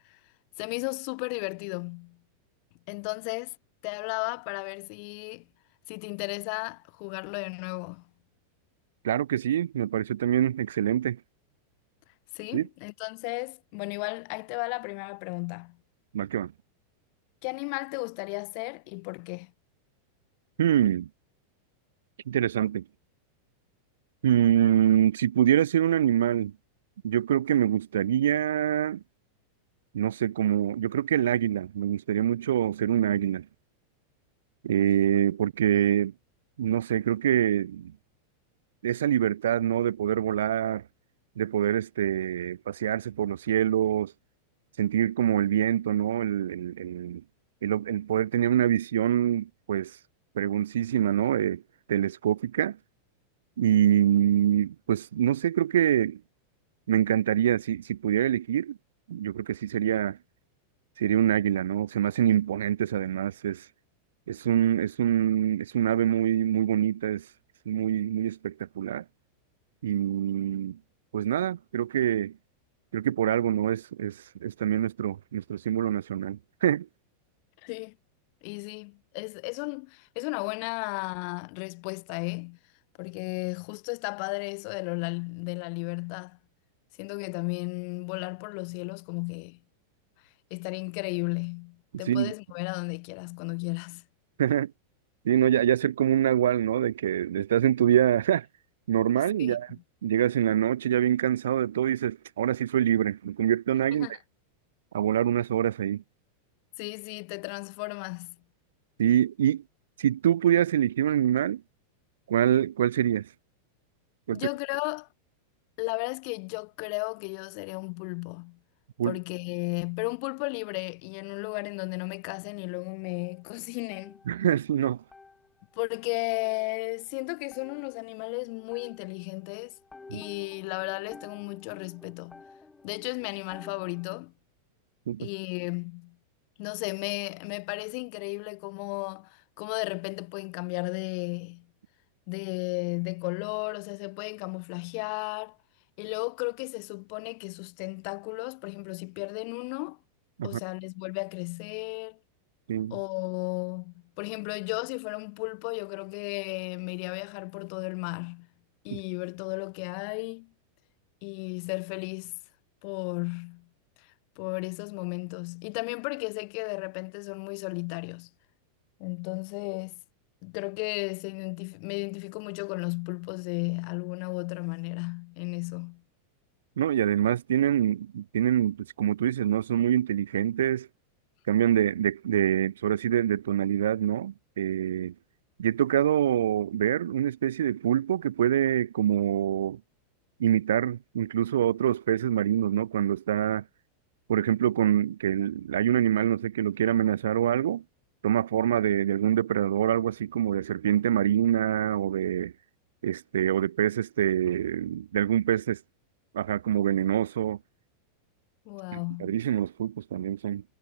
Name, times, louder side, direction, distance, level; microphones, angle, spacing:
voice 1, 0.6-2.2 2.9-3.5 3.8-5.4 5.9-8.0 12.3-15.8 17.4-19.5 77.6-78.0 78.4-82.6 83.0-86.4 87.0-89.6 90.5-94.0 99.4-99.8 103.9-104.2 106.8-108.4 114.3-115.1 115.8-118.6 119.0-124.2 125.8-129.7 130.1-132.4 132.8-134.3 135.2-136.1 136.6-141.7 142.3-145.6 146.0-150.0 150.4-152.2 152.9-158.5 158.8-160.5 161.2-162.4 162.8-163.7 164.4-168.3 169.0-169.9 170.4-176.0 208.7-209.3, left 40 dB or more, 45° left, 0.6 m, -34 dB
voice 2, 9.0-11.2 12.5-12.7 16.1-16.5 20.6-21.1 22.3-22.8 24.2-26.5 27.0-29.0 29.9-33.5 34.6-36.1 36.6-37.9 38.8-40.8 41.4-44.1 44.8-47.2 47.6-50.0 50.4-51.6 51.9-52.8 53.6-56.2 56.9-58.8 59.1-60.2 61.0-63.6 64.3-67.2 67.7-69.0 69.8-70.8 71.1-72.3 72.9-76.9 92.1-92.3 94.4-94.7 95.2-98.5 98.9-104.1 104.9-106.0 109.0-109.6 110.0-111.6 112.3-113.3 114.3-114.5 119.0-119.2 124.3-125.0 130.1-130.2 135.1-135.3 150.4-150.6 152.7-153.0 158.9-159.0 176.8-180.9 181.5-185.1 185.6-189.8 190.4-193.6 194.3-197.8 198.2-202.5 203.0-205.8 206.3-207.6 208.9-210.6, right 10 dB, 60° right, 0.4 m, -25 dB
sound 1, 123.0-124.7 125.0-134.2, left 3 dB, 10° left, 2.3 m, -52 dB
figure-of-eight pair, 90°, 0 cm